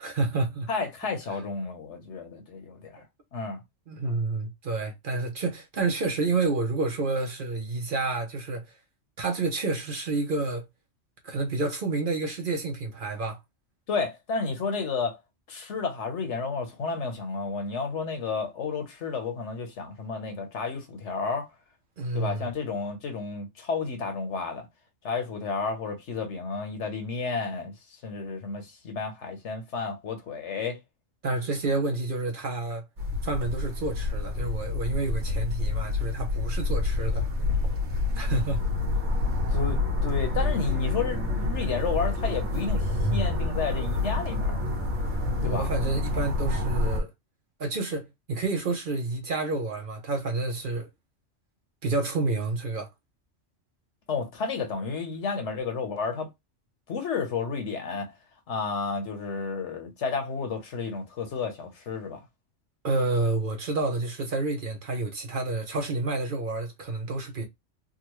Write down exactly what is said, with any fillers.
太太小众了，我觉得这有点儿，嗯嗯，对，但是确，但是确实，因为我如果说是宜家啊，就是它这个确实是一个可能比较出名的一个世界性品牌吧。对。但是你说这个吃的哈，瑞典肉我从来没有想到过。你要说那个欧洲吃的，我可能就想什么那个炸鱼薯条儿，对吧？像嗯这种这种超级大众化的炸鱼薯条儿或者披萨饼、意大利面，甚至是什么西班牙海鲜饭、火腿。但是这些问题就是它专门都是做吃的，就是我我因为有个前提嘛，就是它不是做吃的。对对。但是你你说这瑞典肉丸儿，它也不一定限定在这一家里面儿，对吧？我反正一般都是，呃，就是你可以说是宜家肉丸嘛，它反正是比较出名这个。哦，它这个等于宜家里面这个肉丸儿，它不是说瑞典啊，就是家家户户都吃的一种特色小吃是吧？呃，我知道的就是在瑞典，它有其他的超市里卖的肉丸儿可能都是比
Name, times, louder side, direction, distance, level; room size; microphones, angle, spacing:
voice 1, 0.0-0.7 3.9-8.6 9.2-10.6 11.2-13.4 22.0-22.5 31.2-32.8 33.2-37.2 38.2-38.6 45.4-47.1 47.6-50.9 51.8-52.9 62.8-67.4, right 3 dB, 50° right, 0.8 m, -29 dB
voice 2, 0.7-3.0 3.3-3.6 4.0-4.2 13.9-15.2 15.5-21.5 22.1-24.7 25.0-27.7 28.0-30.8 39.5-44.6 45.4-45.7 54.1-56.3 56.9-58.1 58.5-62.2, left 4 dB, 70° left, 1.2 m, -31 dB
sound 1, 33.0-47.0, left 2 dB, 65° right, 1.4 m, -28 dB
3.6 x 2.2 x 3.0 m
omnidirectional pair, 1.3 m